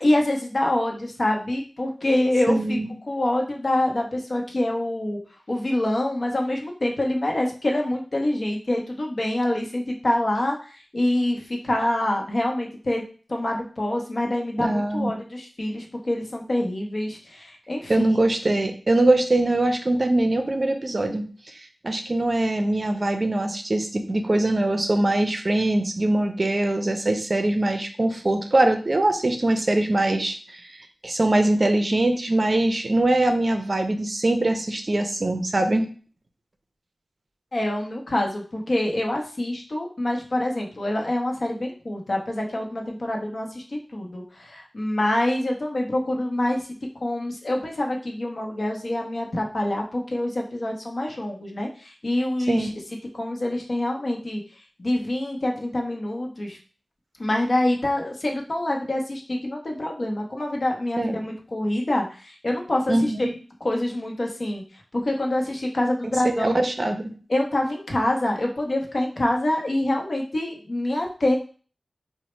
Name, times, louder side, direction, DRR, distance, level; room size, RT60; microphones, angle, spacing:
voice 1, 0.0-2.8 3.1-5.2 5.5-13.0 13.3-18.1 37.5-46.6 47.0-52.7 53.2-54.4 54.8-56.6 57.2-63.3 63.6-64.6 64.9-66.6 67.3-71.3, left 1 dB, 55° left, 0 dB, 0.7 m, -26 dB
voice 2, 2.5-2.9 14.6-15.1 17.9-21.3 21.8-30.6 31.0-35.9 52.5-52.7 61.0-61.2 62.9-63.3 66.0-67.1, right 2 dB, 45° right, 6 dB, 0.5 m, -22 dB
4.0 x 2.1 x 3.1 m, 0.39 s
wide cardioid pair, 80°, 0 cm